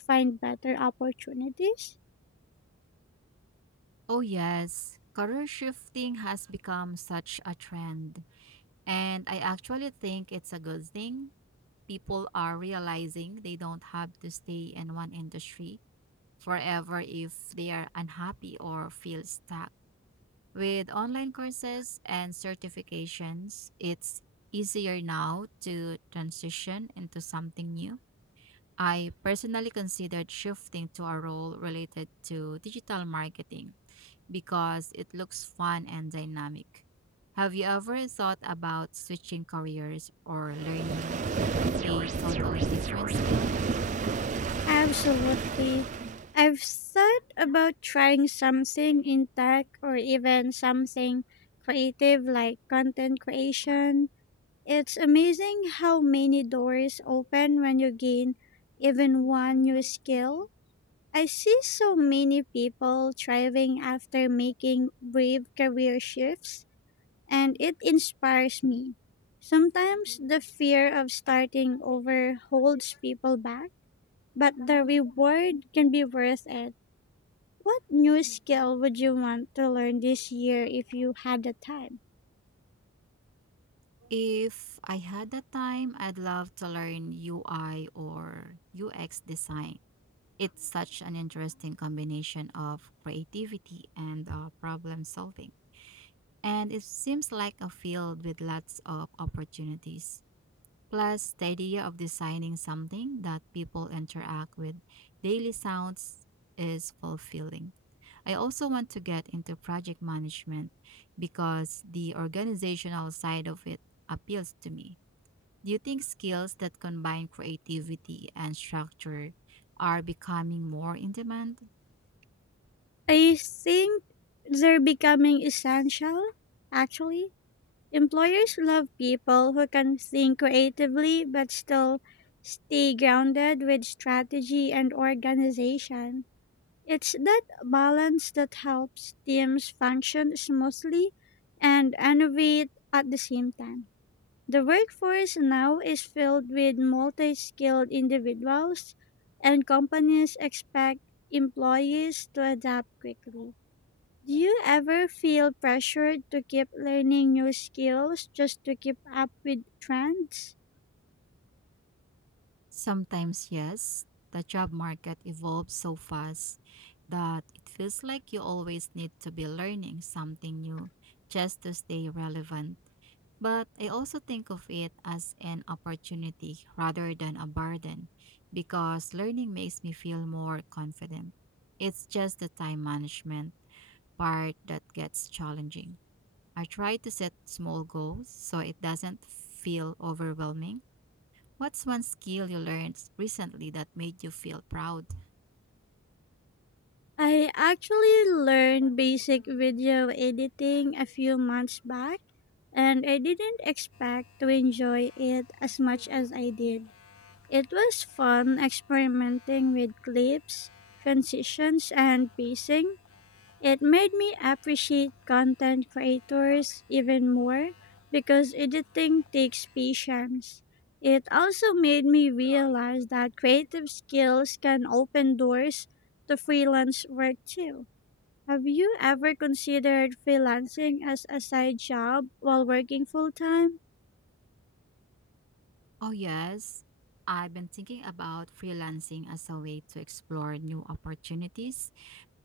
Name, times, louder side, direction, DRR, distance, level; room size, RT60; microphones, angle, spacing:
voice 1, 0.1-1.9 44.7-45.8 46.3-51.2 51.7-54.1 54.7-58.3 58.8-60.5 61.1-66.6 67.3-68.9 69.5-73.7 74.4-76.7 77.7-81.9 123.1-124.0 124.5-126.3 126.7-127.3 127.9-132.0 132.5-136.2 136.9-141.1 141.6-143.8 144.5-148.8 149.4-151.0 151.3-153.5 154.3-159.6 159.9-160.5 197.2-202.2 202.7-206.9 207.5-210.7 211.1-213.0 213.6-217.7 218.1-220.5 221.0-225.8 226.3-227.8 228.5-233.8, left 5 dB, 50° left, 0.4 m, -25 dB
voice 2, 4.1-4.8 5.1-8.6 8.9-11.3 11.9-15.8 16.4-19.7 20.5-24.0 24.5-28.0 28.4-28.5 28.8-36.6 37.4-41.2 41.8-43.5 84.1-89.8 90.4-92.8 93.0-96.1 96.4-100.1 100.9-106.1 106.6-107.7 108.0-113.8 114.1-114.9 115.6-121.7 162.8-164.0 164.3-170.9 171.3-172.8 173.4-181.3 181.8-186.0 186.6-189.2 189.6-190.8 191.6-195.2 236.0-236.7 237.3-242.4, right 3 dB, 80° right, 1.1 m, -35 dB
sound 1, 40.5-46.3, right 4 dB, 35° right, 0.4 m, -30 dB
sound 2, 203.9-219.9, left 6 dB, 90° left, 1.5 m, -58 dB
open air
head